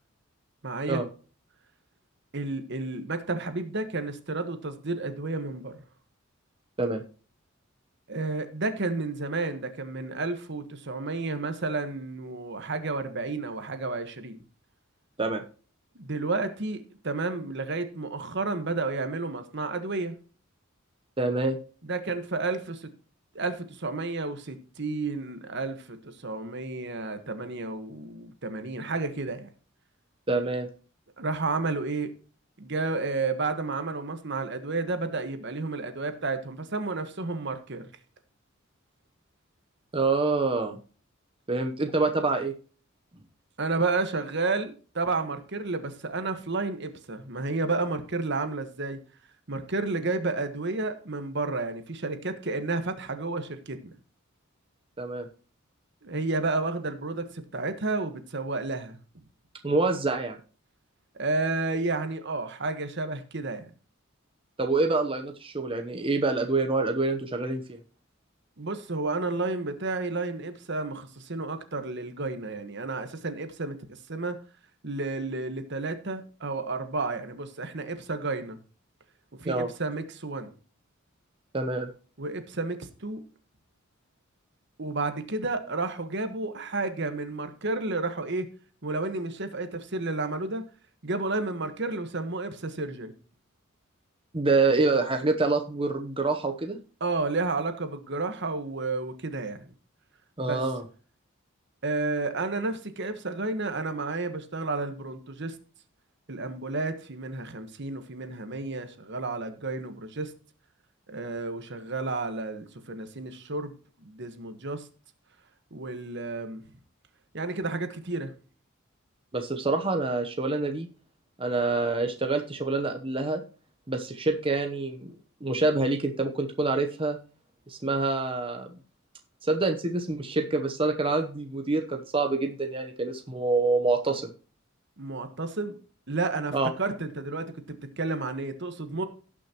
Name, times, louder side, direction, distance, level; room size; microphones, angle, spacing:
voice 1, 0.6-1.0 2.3-5.8 8.1-14.4 15.9-20.1 21.9-22.9 23.3-29.5 31.2-32.1 32.6-37.9 43.6-49.0 49.5-53.9 56.0-59.0 61.1-63.7 68.6-74.4 74.8-78.6 79.4-80.5 82.2-83.2 84.8-88.5 88.8-90.6 91.0-93.1 97.0-99.7 100.4-100.6 101.8-105.5 106.3-110.3 111.1-113.7 114.0-114.9 115.7-116.6 117.3-118.3 135.0-135.8 136.1-139.0, right 3 dB, 60° right, 1.4 m, -31 dB
voice 2, 21.2-21.6 30.3-30.7 39.9-40.8 41.5-42.5 55.0-55.3 59.6-60.4 64.6-67.8 79.4-79.7 81.5-81.9 94.3-96.8 100.4-100.8 119.3-120.9 121.4-123.4 123.9-125.1 125.4-127.2 127.7-128.7 129.4-134.3 136.5-136.7, right 3 dB, 25° right, 0.9 m, -26 dB
17.5 x 6.2 x 3.0 m
head